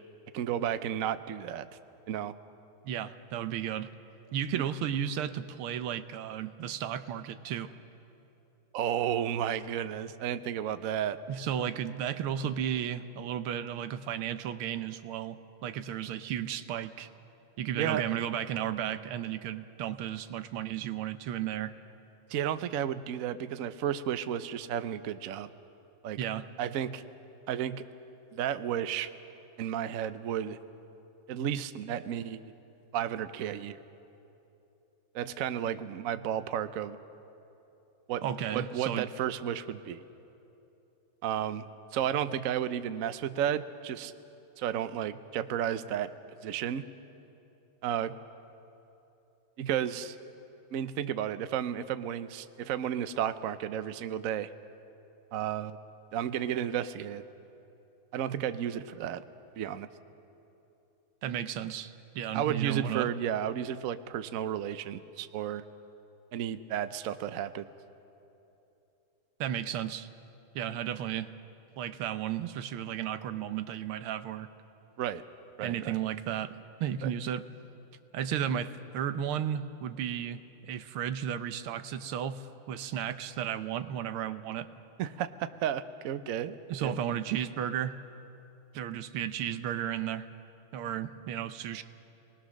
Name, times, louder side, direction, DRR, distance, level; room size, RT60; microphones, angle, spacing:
voice 1, 0.3-1.7 2.1-2.3 4.6-4.7 8.7-11.2 17.8-18.0 22.3-25.5 26.0-26.2 26.6-27.0 27.5-27.8 28.3-29.1 29.6-30.6 31.3-32.5 32.9-33.8 35.1-37.0 38.1-38.2 38.5-40.0 41.2-41.7 41.9-44.1 44.6-46.1 46.4-46.8 47.8-48.2 49.6-50.2 50.7-54.5 55.3-55.8 56.1-57.2 58.1-59.2 59.6-59.9 62.3-65.6 66.3-67.7 75.0-75.2 75.6-75.9 77.0-77.1 85.0-87.0, right 10 dB, 70° right, 12 dB, 0.8 m, -32 dB
voice 2, 2.8-3.9 4.3-7.7 11.3-17.1 17.6-21.7 26.2-26.5 38.2-39.1 61.2-63.1 69.4-70.1 70.5-71.3 71.8-74.5 75.6-77.4 78.1-84.7 86.7-87.9 88.7-90.3 90.7-91.8, right 9 dB, 85° right, 11 dB, 1.7 m, -34 dB
28.5 x 20.0 x 6.4 m, 2.9 s
omnidirectional pair, 2.3 m